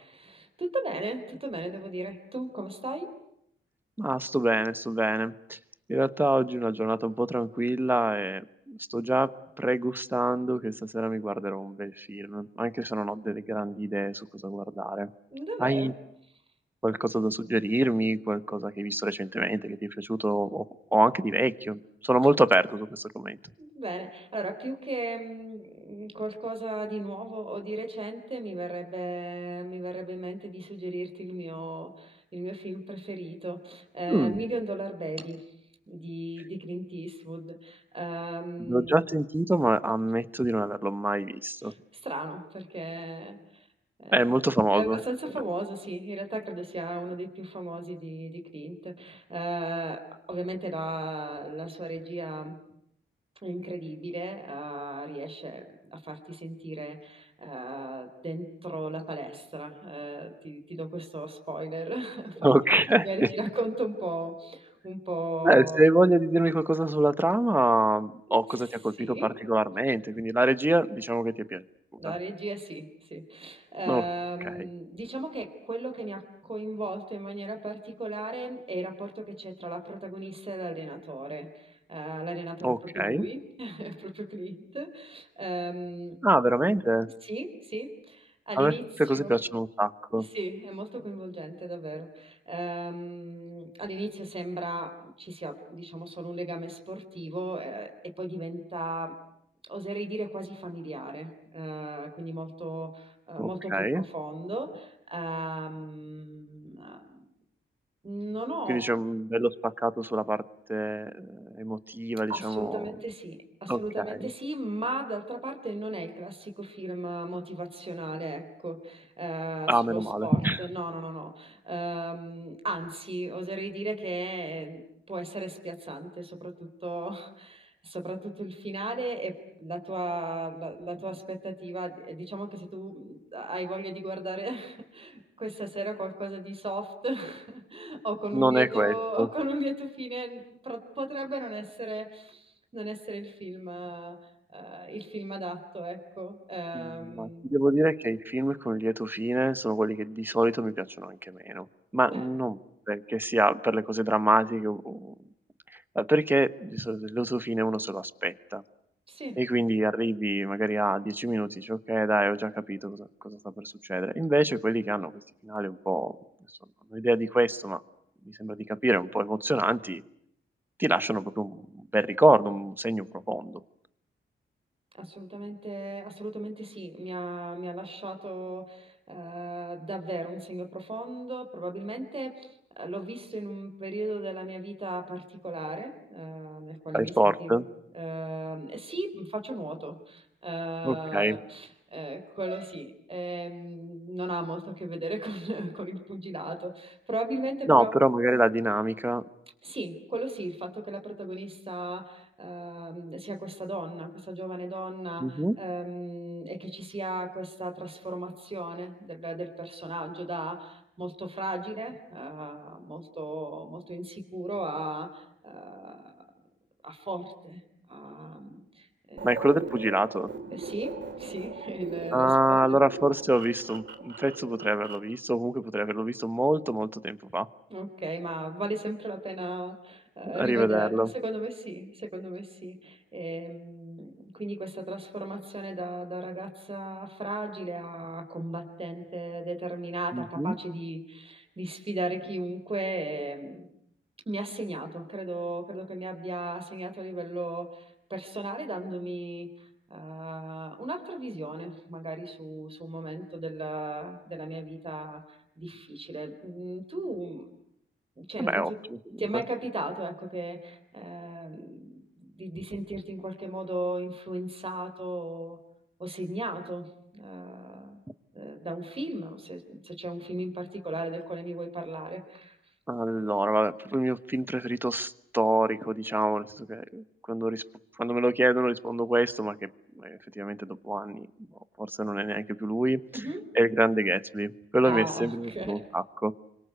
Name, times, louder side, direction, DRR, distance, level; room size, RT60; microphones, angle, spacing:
voice 1, 0.2-3.1 15.3-15.9 23.6-35.4 35.9-39.0 41.6-43.7 44.0-44.4 44.7-52.6 53.4-55.6 55.9-62.5 63.0-65.8 68.3-68.4 69.0-69.3 72.0-86.2 87.2-89.3 90.3-99.1 99.7-107.3 108.0-109.0 112.3-124.8 125.1-144.2 144.5-147.6 152.1-152.3 159.1-159.4 175.0-187.6 187.9-198.0 199.6-216.2 216.8-217.6 217.9-219.5 220.5-222.6 227.7-243.7 244.3-257.5 258.2-258.8 259.2-265.6 266.0-268.0 268.3-272.5 283.1-283.4 284.8-285.8, right 1 dB, 25° right, 7 dB, 4.2 m, -36 dB
voice 2, 4.0-5.6 5.9-9.3 9.6-15.1 15.6-15.9 16.8-20.6 20.9-23.4 34.1-34.4 38.7-41.7 44.1-45.0 62.4-63.3 65.4-71.6 72.0-72.1 73.9-74.0 82.6-83.2 86.2-87.1 88.6-88.7 89.1-90.3 103.4-104.0 108.7-110.4 110.7-112.8 113.7-114.3 119.7-120.6 138.3-139.3 146.7-151.7 151.9-152.6 152.9-155.1 155.9-158.6 159.4-165.1 165.4-166.1 166.5-166.6 166.9-167.8 168.4-170.0 170.8-171.7 171.9-173.6 186.9-187.6 190.8-191.4 197.7-199.2 205.2-205.6 219.2-220.3 222.1-227.5 230.3-231.1 240.1-240.5 258.4-258.7 272.9-277.6 278.0-279.6 280.0-281.3 281.8-283.0 283.5-286.3, right 1 dB, 10° right, 14 dB, 1.1 m, -26 dB
sound 1, 219.2-225.1, right 5 dB, 60° right, 3.1 m, -38 dB
28.5 x 25.5 x 8.2 m, 0.72 s
wide cardioid pair, 100°, 20 cm